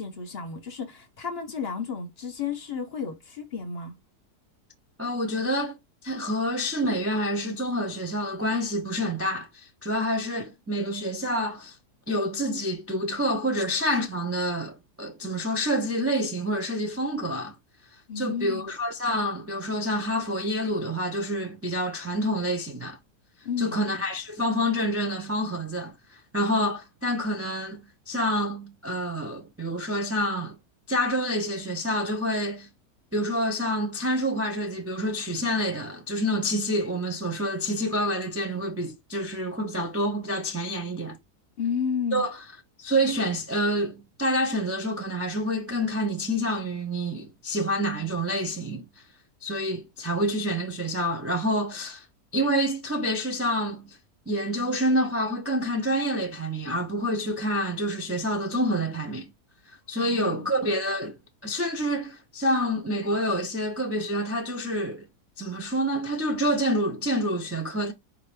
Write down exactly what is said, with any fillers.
建筑项目，就是他们这两种之间是会有区别吗？呃，我觉得它和是美院还是综合学校的关系不是很大，主要还是每个学校有自己独特或者擅长的，呃，怎么说设计类型或者设计风格。就比如说像，比如说像哈佛、耶鲁的话，就是比较传统类型的，就可能还是方方正正的方盒子。然后，但可能像呃，比如说像加州的一些学校就会，比如说像参数化设计，比如说曲线类的，就是那种奇奇我们所说的奇奇怪怪的建筑会比就是会比较多，会比较前沿一点。嗯所以选呃，大家选择的时候可能还是会更看你倾向于你喜欢哪一种类型，所以才会去选那个学校。然后，因为特别是像研究生的话，会更看专业类排名，而不会去看就是学校的综合类排名。所以有个别的，甚至像美国有一些个别学校，它就是怎么说呢？它就只有建筑建筑学科，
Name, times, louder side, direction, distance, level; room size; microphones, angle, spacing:
voice 1, 0.0-3.9 18.1-18.7 23.4-23.8 41.6-42.2 60.0-60.5, left 6 dB, 40° left, 1.1 m, -32 dB
voice 2, 5.0-11.8 12.1-17.5 18.1-23.0 23.6-30.6 30.9-32.7 33.1-41.2 42.1-42.4 42.8-48.9 49.4-52.0 52.3-54.0 54.3-59.3 59.9-61.2 61.4-65.0 65.4-67.9, equal, 20° right, 0.4 m, -27 dB
4.7 x 2.9 x 3.3 m
omnidirectional pair, 1.8 m